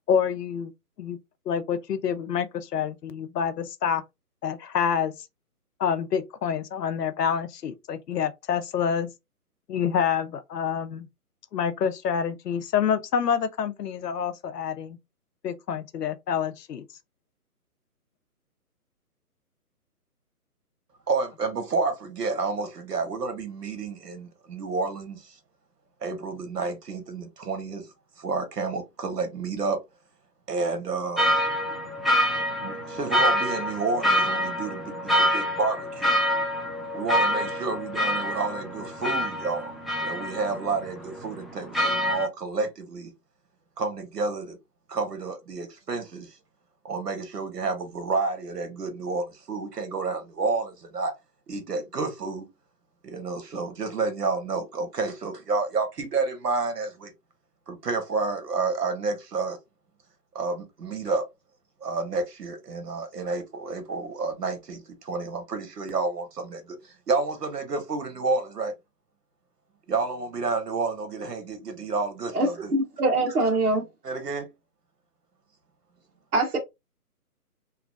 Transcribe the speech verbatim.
or you you like what you did with MicroStrategy, you buy the stock that has um, Bitcoins on their balance sheets. Like you have Teslas, you have um, MicroStrategy. Some of some other companies are also adding Bitcoin to their balance sheets. Oh, and before I forget, I almost forgot. We're going to be meeting in New Orleans, April the nineteenth and the twentieth for our Camel Collect meetup. And um, since we're going to be in New Orleans when we do the, the, the big barbecue, we want to make sure we're down there with all that good food, y'all. And we have a lot of that good food and table, so we all collectively come together to cover the, the expenses on making sure we can have a variety of that good New Orleans food. We can't go down to New Orleans and not eat that good food, you know. So just letting y'all know, okay? So y'all y'all keep that in mind as we prepare for our our, our next uh, uh, meetup uh, next year in uh, in April, April uh, nineteenth through twentieth. I'm pretty sure y'all want some of that good. Y'all want some of that good food in New Orleans, right? Y'all don't want to be down in New Orleans. Don't get to get get to eat all the good stuff. Antonio. Say it again. I said.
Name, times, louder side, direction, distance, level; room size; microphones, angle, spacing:
voice 1, 0.1-0.7 1.0-1.2 1.5-4.0 4.4-5.1 5.8-9.1 9.7-11.1 11.5-15.0 15.4-16.9, left 7 dB, 90° left, 0.6 m, -27 dB
voice 2, 21.1-25.4 26.0-27.9 28.2-29.8 30.5-31.3 32.6-36.2 36.9-39.7 40.0-43.1 43.8-44.6 44.9-46.4 46.8-51.1 51.5-52.5 53.0-57.1 57.7-59.6 60.3-61.3 61.8-68.7 69.9-72.7 74.0-74.5, right 3 dB, 85° right, 1.2 m, -30 dB
sound 1, 31.2-42.3, equal, ahead, 0.3 m, -26 dB
voice 3, 72.3-73.8 76.3-76.6, right 2 dB, 65° right, 1.2 m, -23 dB
3.0 x 2.4 x 2.4 m
hypercardioid pair, 175°, 47 cm